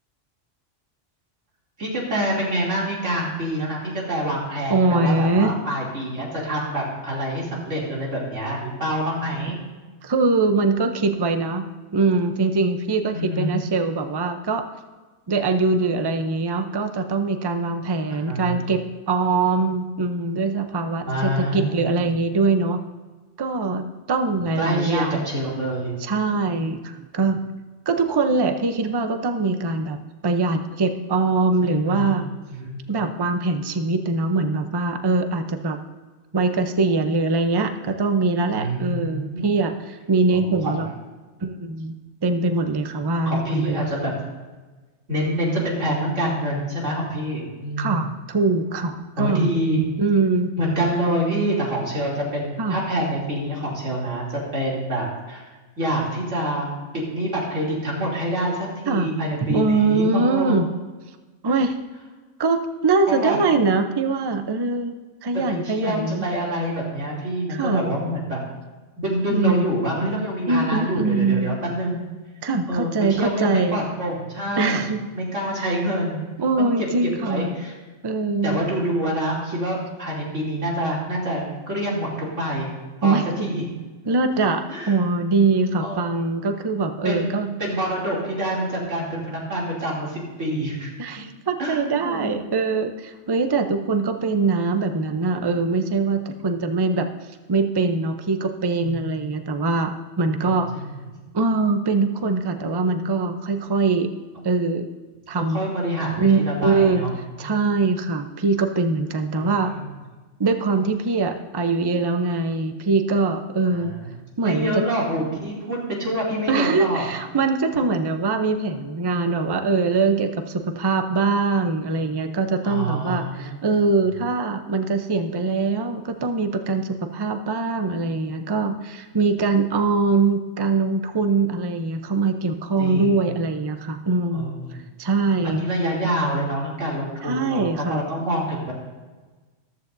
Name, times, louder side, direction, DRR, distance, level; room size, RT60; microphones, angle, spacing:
voice 1, 1.8-9.6 13.1-13.6 18.1-18.6 21.1-22.1 24.5-25.9 31.6-32.2 32.5-32.9 38.5-39.4 40.3-40.8 43.3-44.2 45.1-48.0 49.2-49.8 50.6-55.4 55.8-56.7 56.9-60.6 63.1-63.4 65.5-68.4 69.0-72.0 72.7-74.8 75.1-76.2 76.6-77.8 78.4-82.7 83.0-83.6 84.7-84.9 85.8-86.0 87.0-90.9 91.6-91.8 92.0-92.4 98.8-99.0 100.4-100.9 104.3-104.5 105.3-107.1 107.4-107.6 109.3-109.9 113.7-114.1 114.4-117.0 122.6-123.5 132.8-133.1 134.3-134.8 135.4-138.7, right 1 dB, 85° right, -4 dB, 3.2 m, -26 dB
voice 2, 4.7-5.5 10.0-11.6 11.9-14.7 15.3-22.8 23.4-25.2 26.0-27.4 27.9-32.3 32.9-35.8 36.3-40.9 41.4-41.9 42.2-43.8 47.8-49.5 50.0-50.5 52.6-52.8 58.9-59.1 59.5-60.7 61.4-61.8 62.4-64.9 65.2-66.2 67.5-68.0 69.3-69.6 70.5-71.5 72.4-73.8 74.6-75.0 75.6-75.8 76.4-77.6 78.0-78.6 83.0-83.2 84.1-87.5 91.0-97.1 97.5-100.7 101.3-104.1 104.4-104.9 105.3-105.6 106.2-107.0 107.4-109.7 110.4-113.9 114.4-114.8 116.5-134.5 135.0-135.6 137.2-138.0, right 3 dB, 25° right, 7 dB, 0.6 m, -22 dB
14.0 x 13.5 x 2.7 m, 1.3 s
omnidirectional pair, 1.2 m